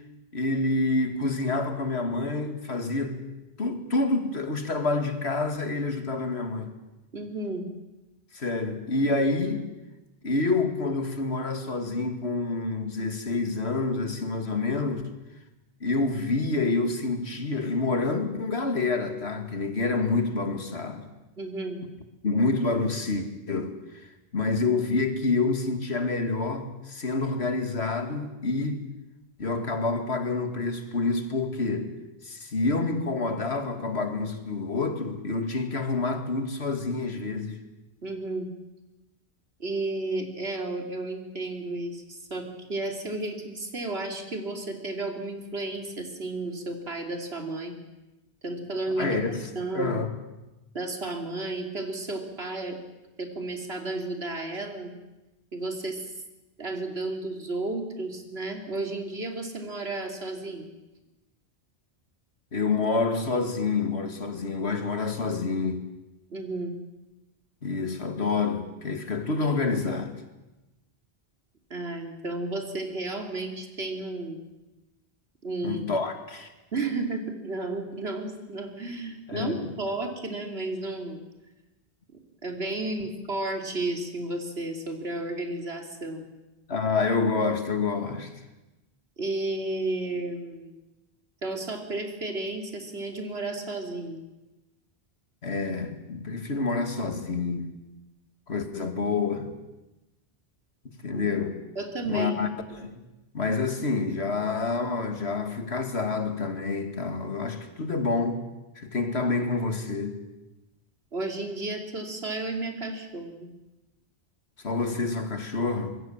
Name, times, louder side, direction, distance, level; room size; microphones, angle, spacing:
voice 1, 0.3-3.3 3.6-6.7 8.3-9.7 10.2-15.1 15.8-21.1 22.2-28.8 29.4-31.9 32.2-37.6 49.0-49.4 49.7-50.1 62.5-65.8 67.6-70.2 75.6-76.5 79.3-79.7 86.7-88.4 95.4-97.7 98.5-99.5 100.8-101.6 102.1-103.1 103.3-108.5 108.8-110.2 114.6-116.0, left 3 dB, 80° left, 2.5 m, -28 dB
voice 2, 7.1-7.7 21.4-21.8 38.0-38.5 39.6-47.8 48.4-50.0 50.7-52.8 53.2-54.9 55.5-56.1 56.6-60.7 66.3-66.7 71.7-74.4 75.4-75.8 76.7-81.2 82.4-86.2 89.2-90.8 91.4-94.2 101.1-101.2 101.7-102.3 111.1-113.5, right 2 dB, 75° right, 3.3 m, -33 dB
25.0 x 21.5 x 7.3 m
omnidirectional pair, 1.1 m